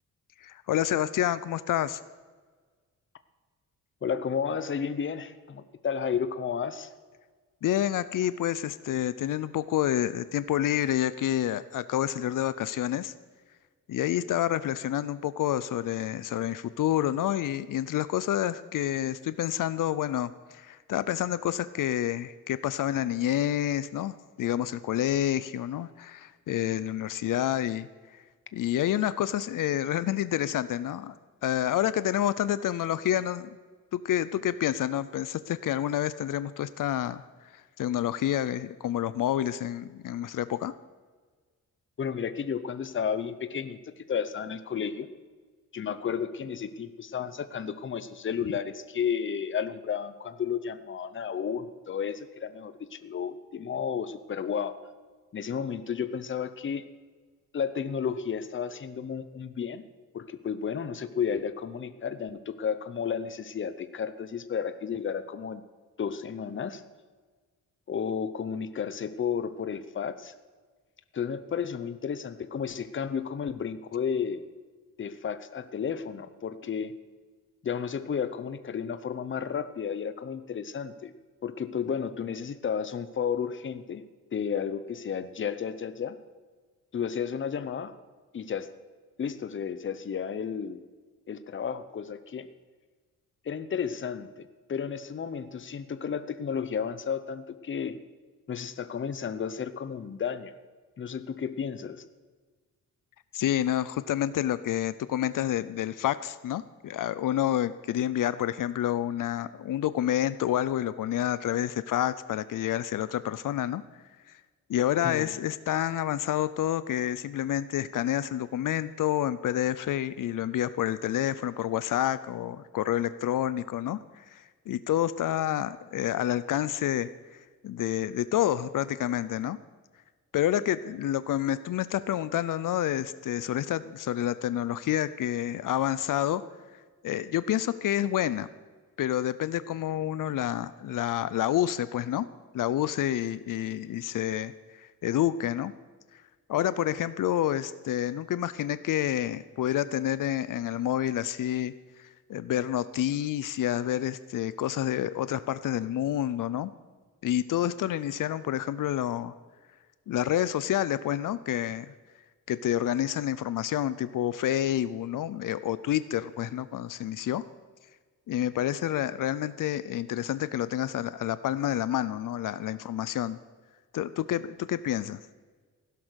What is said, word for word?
Hola Sebastián, ¿cómo estás? Hola, ¿cómo vas? Ahí bien, bien. ¿Cómo- ¿Qué tal, Jairo? ¿Cómo vas? Bien, aquí pues este, teniendo un poco de, de tiempo libre ya que a- acabo de salir de vacaciones y ahí estaba reflexionando un poco sobre, sobre mi futuro, ¿no? Y, y entre las cosas que estoy pensando, bueno, estaba pensando en cosas que, que he pasado en la niñez, ¿no? Digamos el colegio, ¿no? Eh, la universidad y, y hay unas cosas eh, realmente interesantes, ¿no? Eh, ahora que tenemos tanta tecnología, ¿no? ¿Tú qué, tú qué piensas, ¿no? ¿Pensaste que alguna vez tendremos toda esta tecnología eh, como los móviles en, en nuestra época? Bueno, mira que yo cuando estaba bien pequeñito, que todavía estaba en el colegio, yo me acuerdo que en ese tiempo estaban sacando como esos celulares que alumbraban cuando lo llamaban a uno, todo eso, que era, mejor dicho, lo último, super guau. En ese momento yo pensaba que la tecnología estaba haciendo mu- un bien, porque pues bueno, no se podía ya comunicar, ya no tocaba como la necesidad de cartas y esperar a que llegara como en dos semanas o comunicarse por, por el fax. Entonces me pareció muy interesante como ese cambio, como el brinco de, de fax a teléfono, porque ya uno se podía comunicar de una forma más rápida y era como interesante, porque pues bueno, tú necesitabas un favor urgente de algo que sea ya, ya, ya, ya. Tú hacías una llamada y ya, listo, se, se hacía el, el trabajo, cosa que era interesante, pero en estos momentos siento que la tecnología ha avanzado tanto que nos está comenzando a hacer como un daño. No sé tú qué piensas. Sí, no, justamente lo que tú comentas de- del fax, ¿no? Ah, Uno quería enviar, por ejemplo, una, un documento o algo y lo ponía a través de ese fax para que llegara hacia la otra persona, ¿no? Y ahora es, Mm. es tan avanzado todo que simplemente escaneas el documento en P D F y, y lo envías por el teléfono, por WhatsApp o correo electrónico, ¿no? Y todo está eh, al alcance de, de todos prácticamente, ¿no? Pero ahora que lo que me- tú me estás preguntando, ¿no? De este, sobre esta, sobre la tecnología que ha avanzado, eh, yo pienso que es buena, pero depende cómo uno la, la, la use, pues, ¿no? La use y, y- y se eduque, ¿no? Ahora, por ejemplo, este, nunca imaginé que pudiera tener en, en el móvil así, eh, ver noticias, ver este, cosas de otras partes del mundo, ¿no? Y todo esto lo iniciaron, por ejemplo, lo- las redes sociales, pues, ¿no? Que, que te organizan la información, tipo Facebook, ¿no? Eh, o Twitter, pues, ¿no? Cuando se inició. Y me parece re- realmente interesante que lo tengas a la, a la palma de la mano, ¿no? La, la información. ¿Tú, tú qué, tú qué piensas?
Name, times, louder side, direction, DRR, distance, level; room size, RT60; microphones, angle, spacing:
voice 1, 0.4-2.0 7.6-13.1 13.9-27.9 28.1-28.2 28.5-31.1 31.4-33.6 33.9-37.5 37.8-40.7 103.3-113.8 114.7-127.1 127.6-129.6 130.3-136.4 137.0-138.5 139.0-142.3 142.5-144.5 144.8-145.7 146.1-146.2 146.5-151.7 152.0-156.7 157.2-159.3 160.1-161.9 162.5-167.4 168.3-173.4 173.9-175.2, left 12 dB, 85° left, 15 dB, 0.6 m, -28 dB
voice 2, 4.0-6.9 42.0-43.8 44.1-45.1 45.7-54.8 55.3-56.9 57.5-59.8 60.1-65.6 66.0-66.8 67.9-70.3 71.1-74.4 75.0-76.9 77.6-81.1 81.4-84.0 84.3-86.2 86.9-87.9 88.3-88.7 89.2-90.8 91.3-92.5 93.4-98.0 98.5-100.5 101.0-102.0 115.0-115.4, left 7 dB, 40° left, 12 dB, 0.8 m, -32 dB
16.0 x 11.5 x 6.4 m, 1.4 s
wide cardioid pair, 160°, 31 cm